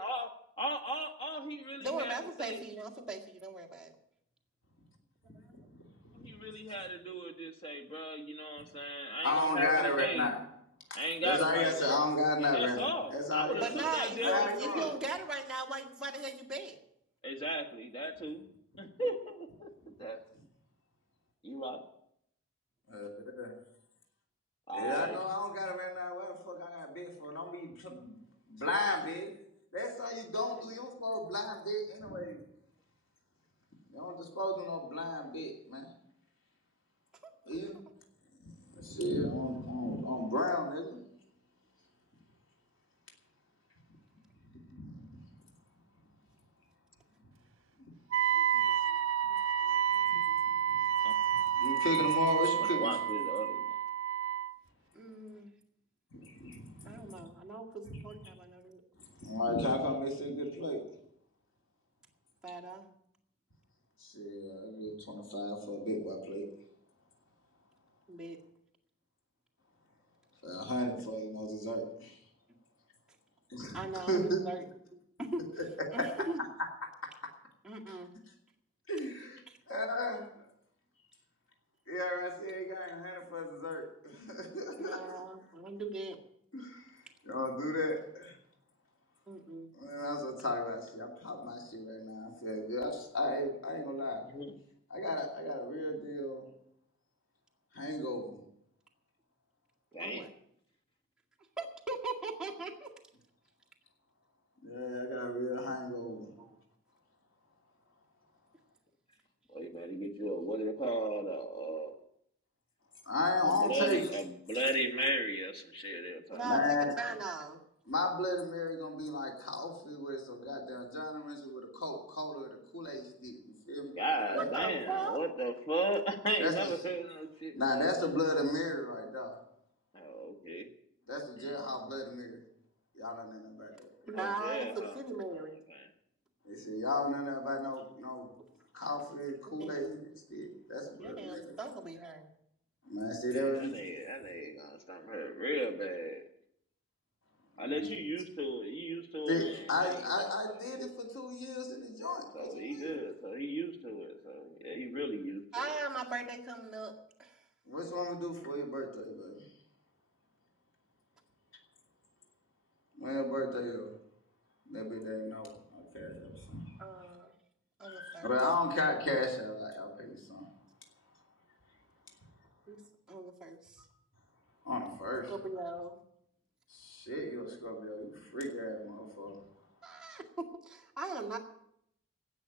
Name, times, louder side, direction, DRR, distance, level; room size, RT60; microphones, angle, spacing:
voice 1, 0.6-2.6 6.2-10.3 10.9-11.9 12.5-14.9 17.2-18.4 18.8-19.7 20.0-20.2 21.5-21.8 24.7-25.2 51.0-51.1 52.6-53.6 94.3-94.5 99.9-100.3 109.5-111.9 113.4-116.4 116.9-117.0 124.0-128.1 129.9-130.7 134.1-134.9 143.3-146.2 147.6-149.6 152.3-155.7, right 1 dB, 25° left, 5 dB, 1.5 m, -36 dB
voice 2, 1.8-3.9 13.6-16.8 30.5-30.6 37.2-37.3 48.3-50.6 54.9-55.5 56.8-58.8 62.4-62.9 68.1-68.4 73.7-74.6 74.9-75.4 75.9-76.4 77.6-78.1 79.5-79.6 84.8-86.2 89.3-89.7 100.0-100.3 101.6-102.9 106.4-106.6 116.3-117.6 124.3-125.2 134.0-135.6 139.5-139.7 141.0-142.3 155.5-156.9 157.2-157.4 166.8-167.3 167.8-168.3 172.7-172.8 173.1-173.9 175.3-176.0 179.8-181.4, right 3 dB, 5° right, -4 dB, 2.0 m, -40 dB
voice 3, 6.1-6.5 9.2-10.3 11.2-13.7 14.2-14.8 22.9-23.1 23.4-23.5 24.7-28.2 28.5-29.3 29.7-32.4 33.9-35.9 37.5-37.8 38.8-41.0 44.7-45.0 50.1-50.2 50.7-50.8 51.6-53.1 56.1-57.2 57.9-58.0 59.2-60.8 64.0-66.4 70.4-72.1 73.5-74.4 76.0-76.1 77.9-78.0 78.9-80.2 81.9-85.2 86.5-86.9 87.2-88.3 89.7-94.2 94.9-96.5 97.7-98.4 104.6-106.3 113.1-114.1 114.5-114.6 116.4-116.9 117.9-124.0 124.3-124.5 126.4-126.7 127.5-129.3 131.1-132.4 133.0-133.9 136.4-138.3 138.7-141.5 142.9-143.8 147.6-147.9 149.3-153.0 157.7-159.5 162.9-163.9 164.7-166.6 167.8-170.5 174.6-175.3 176.7-179.3, left 1 dB, 85° left, 1 dB, 2.9 m, -35 dB
Wind instrument woodwind instrument, 48.1-54.5, right 9 dB, 80° right, 0.4 m, -30 dB
17.0 x 6.3 x 10.0 m, 0.72 s
head